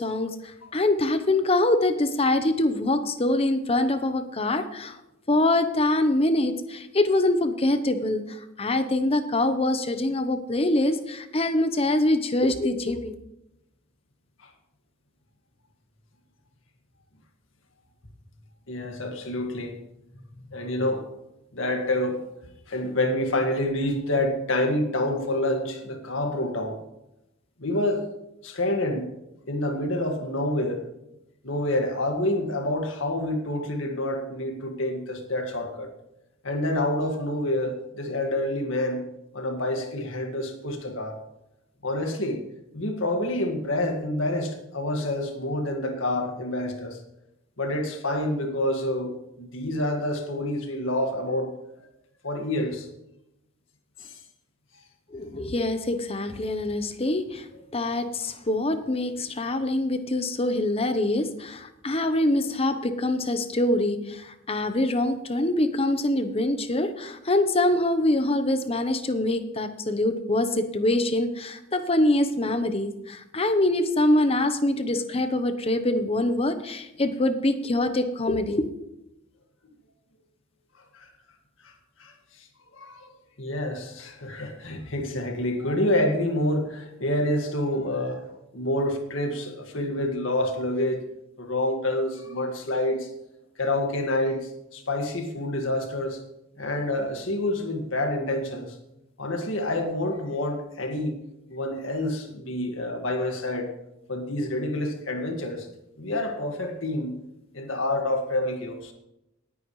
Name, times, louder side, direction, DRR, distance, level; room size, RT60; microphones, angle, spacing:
voice 1, 0.0-5.0 5.3-13.1 55.1-57.5 57.7-78.7, left 1 dB, 30° left, 9 dB, 0.9 m, -24 dB
voice 2, 18.7-19.8 20.5-21.1 21.5-22.3 22.7-26.8 27.6-28.0 28.4-29.1 29.5-30.8 31.4-35.9 36.4-39.0 39.3-41.2 41.8-42.4 42.7-47.0 47.6-51.5 52.2-52.9 54.0-54.2 80.9-81.1 81.6-81.7 82.0-82.5 82.7-83.1 83.4-91.0 91.4-93.1 93.6-96.2 96.6-98.8 99.2-101.2 101.5-103.7 104.1-105.7 106.0-107.2 107.5-108.9, left 1 dB, 65° left, 4 dB, 1.9 m, -28 dB
19.0 x 9.2 x 3.2 m, 0.88 s
head